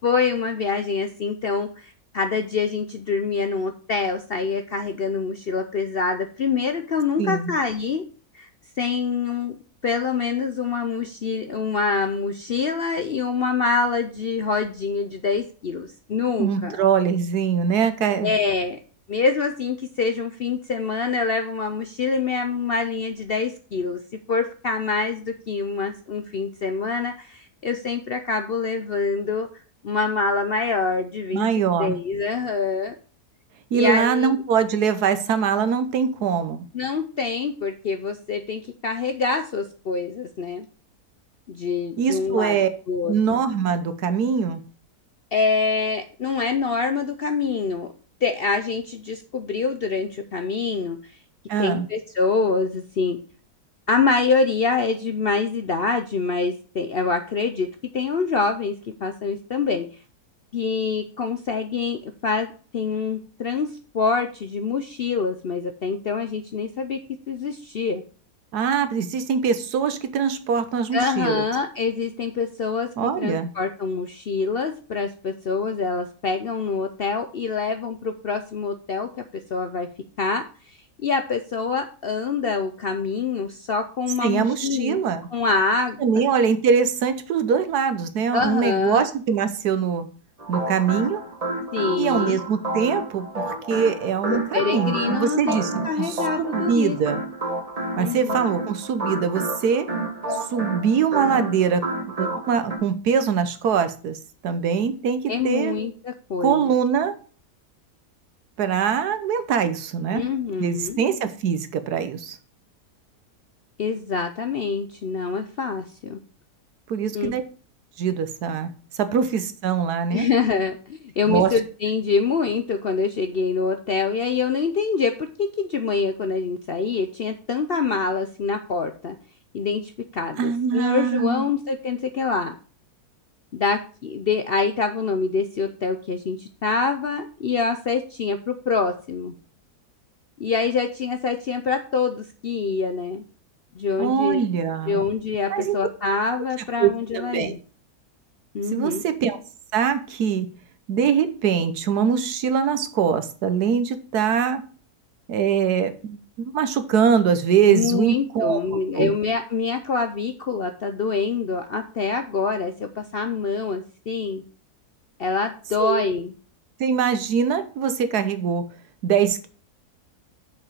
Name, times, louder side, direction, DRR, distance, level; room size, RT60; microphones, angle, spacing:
voice 1, 0.0-8.0 8.3-8.5 8.8-9.5 9.8-16.8 18.2-18.8 19.1-24.0 24.3-29.5 29.8-31.5 31.8-33.0 33.7-34.3 36.7-40.7 41.5-42.6 42.9-43.1 45.3-47.9 48.2-51.0 51.6-53.2 53.9-57.7 57.9-58.7 59.0-59.9 60.5-67.0 67.3-68.0 70.9-79.2 79.5-79.9 80.2-85.0 85.3-86.2 88.3-89.1 91.7-92.4 94.3-95.6 95.8-97.0 98.0-98.4 105.3-106.7 110.1-111.0 113.8-116.2 117.1-117.3 120.1-129.2 129.5-132.6 133.5-139.3 140.4-143.2 143.7-144.4 144.9-147.6 148.5-149.0 157.7-164.4 165.2-166.3, left 5 dB, 60° left, 6 dB, 0.6 m, -25 dB
voice 2, 7.2-7.5 16.4-18.3 31.3-32.0 33.7-36.7 42.0-42.7 43.0-44.6 51.5-51.9 68.5-71.4 73.0-73.5 84.2-85.2 86.0-90.1 90.5-91.2 92.0-97.2 98.0-99.9 100.5-101.9 102.2-105.8 106.4-107.1 108.6-110.3 110.6-112.4 116.9-117.4 118.0-118.7 118.9-120.3 121.3-121.5 130.4-131.4 144.0-145.0 145.5-145.8 146.8-147.6 148.7-149.4 149.7-150.5 150.9-154.6 155.3-158.6 159.0-159.1 165.8-166.0 166.8-168.7 169.0-169.5, right 7 dB, 75° right, 11 dB, 1.4 m, -22 dB
sound 1, 90.4-102.8, right 2 dB, 25° right, 1.3 m, -29 dB
6.8 x 5.4 x 4.9 m, 0.39 s
omnidirectional pair, 1.7 m